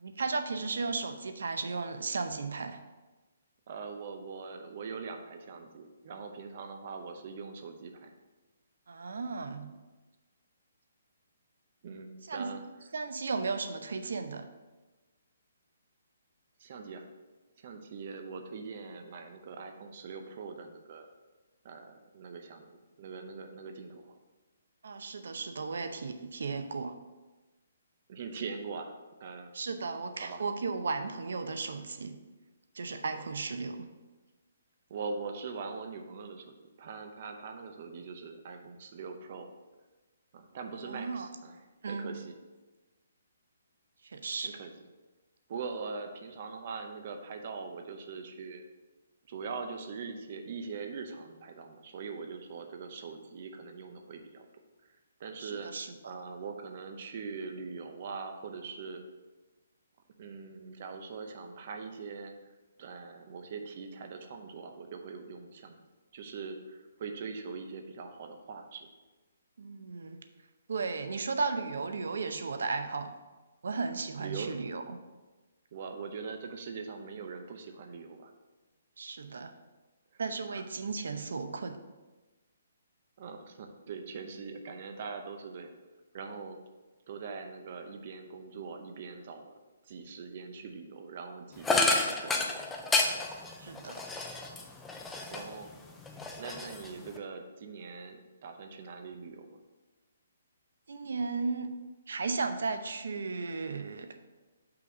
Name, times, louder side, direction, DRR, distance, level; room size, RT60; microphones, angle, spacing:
voice 1, 0.0-2.8 8.9-9.7 12.3-12.6 12.9-14.5 24.8-26.9 29.5-32.2 32.7-33.9 40.8-41.3 41.8-42.1 44.0-44.6 55.4-55.9 69.6-70.2 70.7-73.1 73.6-75.0 79.0-79.5 80.2-81.8 93.6-94.0 100.9-101.8 102.1-104.2, right 4 dB, 70° right, 8 dB, 0.7 m, -35 dB
voice 2, 3.7-8.1 11.8-12.6 16.6-17.0 17.6-21.1 21.6-22.7 23.0-24.2 28.1-28.9 29.2-29.5 30.2-30.4 33.1-33.3 34.9-39.5 40.3-42.3 44.4-44.7 45.5-48.6 49.3-54.5 55.2-55.7 56.1-59.0 60.2-62.3 62.8-65.8 66.1-68.9 74.2-74.5 75.7-78.3 80.1-80.2 80.5-80.6 83.2-85.7 86.1-86.6 87.1-89.5 89.9-92.6 95.3-95.7 96.4-99.6, right 5 dB, 35° right, 5 dB, 0.7 m, -42 dB
sound 1, 91.6-95.6 96.0-97.2, left 3 dB, 5° left, 0.4 m, -30 dB
5.8 x 4.1 x 5.9 m, 1.2 s
hypercardioid pair, 175°, 0 cm